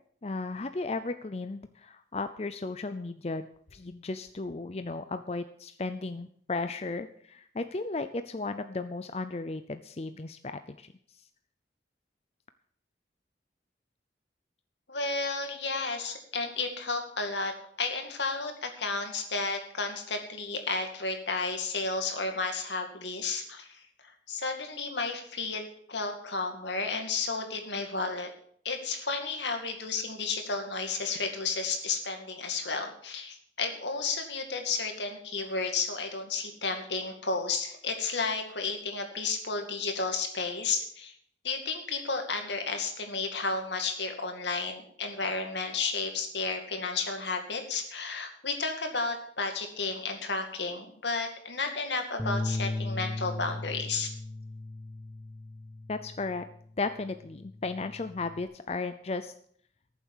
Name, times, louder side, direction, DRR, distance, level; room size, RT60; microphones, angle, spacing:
voice 1, 0.2-10.9 55.9-56.4 56.8-59.3, left 3 dB, 35° left, 10 dB, 0.5 m, -35 dB
voice 2, 14.9-23.9 24.3-28.3 28.6-41.1 41.4-54.1, left 4 dB, 80° left, 5 dB, 2.3 m, -32 dB
Bass guitar, 52.2-56.7 57.1-58.4, left 2 dB, 15° left, 0.9 m, -37 dB
14.0 x 7.4 x 7.2 m, 0.63 s
head